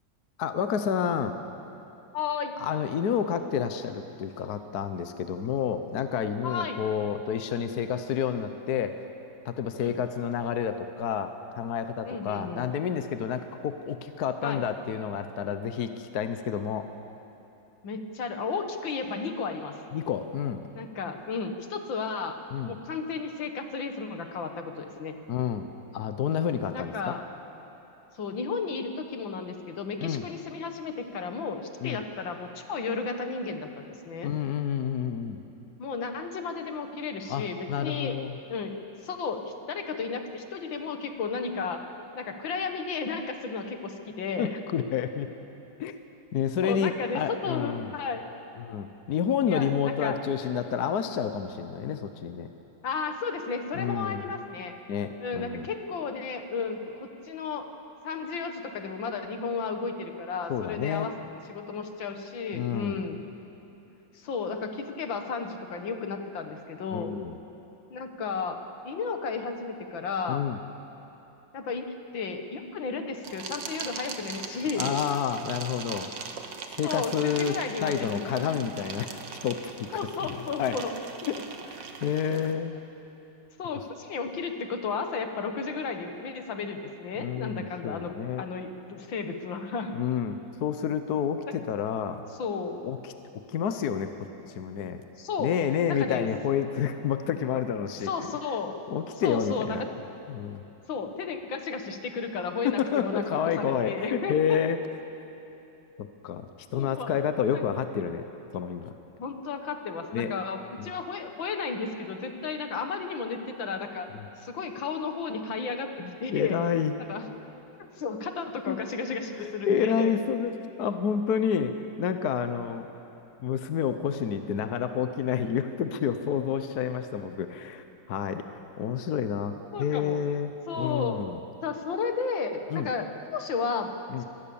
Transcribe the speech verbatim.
あ、若さん、はーい。あの、犬を飼ってらっしゃるって伺ったんですけども、なんか犬をはい。こう、と一緒に生活するようになって、例えば生活の流れだとか、考え方うんうんとか、なんでもいいんですけど、なんかここ大きく変わったんだはい。っていうのがあったら、ぜひ聞きたいんですけども、めっちゃある。あ、大きく言えばにこあります。にこ。うん。なんか、うん。一つは、もううん。完全に生活リズムが変わったことですね。うん。あ、どんな風に変わったんですなんか、か？そう、日本にいる時もなんですけど、メキシコにうん。住み始めてからも、一人だったうん。らもう超夜型人間だったんですね。うんうんうんうんうん。もう何時まででも起きれるし、あ、なるほ別に、うど。ん、そう、誰かといなくて一人でも結構何か、なんか暗闇で何かするのは結構好きで、暗闇。ね、それそう、なんかに、ね、あ、う外の、ん。はい。うん。日本のリいや、モートワークなんか、中心だったら合わせちゃうかもしれないね、そっちにね。ああ、そうですね。それもありますうん。ね。ね、ううん、なんか結ん。構ね、うん、こっちのさんじよじとかでもまだ日本は動いてるから、そうそれで合わせだね。て仕事もしちゃううし、うん。ん。そう、だから気づけばさんじとかによくなってたんですけうど、ん。なんか、犬を飼い始めてかうら、ん。やっぱ犬ってよく寝るんですよ。ちゃんと夜早く寝るし、ああ、なるほど。生そう、じゅうじぐらいには活態度の寝るんですよ。鏡みたいな人っていうか、そうそうそうはい。そう。へそう、くじに起きるってことは朝やっぱろくじぐらいに目で覚めるんですえ。うね。なんだん、そうだかんだ、あの、あのね。生物は。うん。そうすると、起きてたら、そ起き、起きますよね、こっちもう、ね。ねえねそう。えみたいになんかね、吠えてばっ時もあるだろうし、そうそう、起きてよみそうそう、なんか、たいな。うん。そう、手でガシガシしてくるから吠えなくてもなんかかわ起こされいかわいい。へて。え。そっか。人の扱い方をよくわかってるね、その犬は。本当は飼ってます。なんか、うちはね。吠え、吠えないんですけど、絶対なんかあまりにも寝てたら、なんか、うん。すごい顔の方に這い上がってきて、偉い。なんか、そう、肩とかをガシガシガシってするん偉い、そで、れ。あ、本当に、なんかあの、娘を起こしに行ってなかなか起きない時を想像しちゃいました、僕。はい。面白いな。へそうかも。え。うそん。う。だそれで、なんか、うん。当初は、うん。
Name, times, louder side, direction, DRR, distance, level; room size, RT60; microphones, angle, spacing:
voice 1, 0.4-1.3 2.6-9.0 9.4-16.8 19.9-20.6 22.5-22.7 25.3-25.7 25.9-27.2 30.0-30.3 31.8-32.0 34.2-35.4 37.3-38.4 44.4-45.3 45.8-46.0 46.3-47.9 48.6-52.5 53.7-54.3 54.9-55.7 60.5-61.1 62.5-63.0 66.9-67.4 70.3-70.6 74.7-76.1 76.7-79.9 80.2-80.8 81.2-82.8 87.2-88.4 89.9-92.2 92.8-93.1 93.5-94.1 94.5-95.0 95.4-98.1 98.9-99.8 100.3-100.6 102.6-104.8 106.0-108.2 108.5-108.9 110.1-110.3 110.8-110.9 114.1-114.3 116.0-117.0 118.7-118.9 119.4-122.9 123.4-130.5 130.8-131.4 132.7-132.9 134.1-134.2, left 8 dB, 60° left, 9 dB, 1.3 m, -29 dB
voice 2, 2.1-2.5 6.4-6.8 9.8-10.0 12.0-12.6 14.4-14.6 17.8-19.8 20.7-22.4 22.7-25.2 26.7-27.2 28.1-34.3 35.8-38.2 38.5-38.7 39.0-41.8 42.2-44.6 46.6-48.3 49.5-50.2 52.8-54.7 55.2-57.7 58.0-61.1 61.5-63.2 64.1-67.1 67.9-68.6 68.8-70.4 71.5-71.9 72.1-74.9 76.8-78.6 79.9-80.9 83.6-89.9 92.4-92.9 95.2-95.6 95.9-96.3 98.0-98.7 99.2-99.9 100.9-104.6 106.7-107.1 107.5-107.6 109.2-114.1 114.4-115.9 116.2-116.6 117.1-117.2 117.8-120.1 129.7-130.2 130.7-131.2 131.6-133.9 134.2-134.3, left 5 dB, 80° left, 6 dB, 2.2 m, -33 dB
sound 1, 73.2-82.5, right 5 dB, 70° right, 1.9 m, -40 dB
24.5 x 19.0 x 7.1 m, 2.9 s
omnidirectional pair, 2.1 m